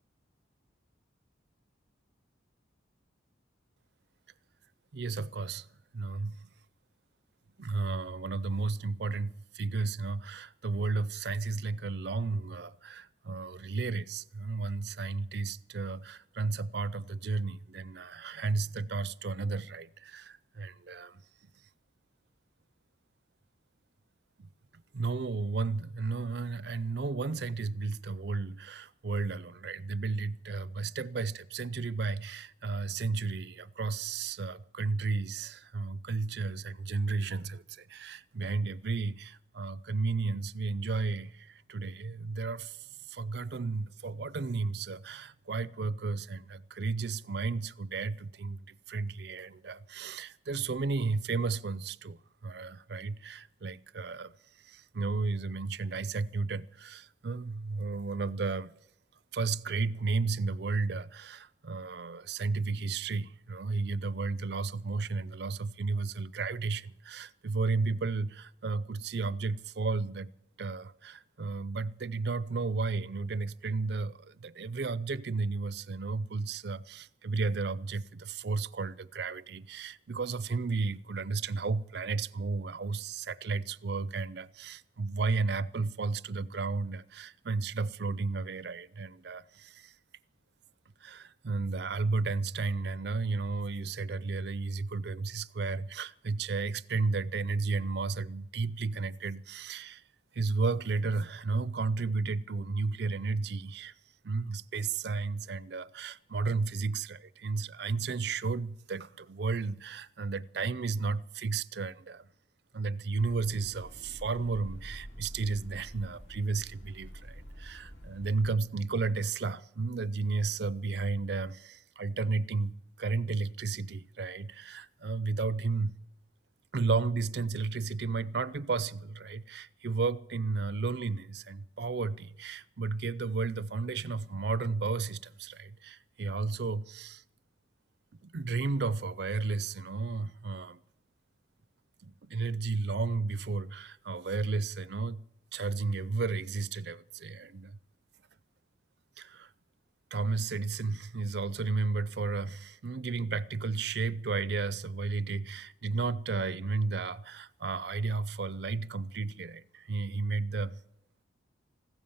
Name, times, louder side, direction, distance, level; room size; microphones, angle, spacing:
voice 1, 4.9-5.7 5.9-6.4 7.6-21.2 24.9-42.8 43.1-52.2 52.4-54.3 54.6-58.7 59.3-70.3 70.6-89.9 91.0-100.0 100.4-103.9 104.2-112.3 112.7-125.9 126.7-137.2 138.2-140.8 142.0-145.2 145.5-147.8 149.2-149.5 150.1-160.8, right 4 dB, 60° right, 0.5 m, -33 dB
sound 1, 113.1-118.5, equal, 70° left, 4.1 m, -47 dB
15.5 x 13.0 x 7.1 m
head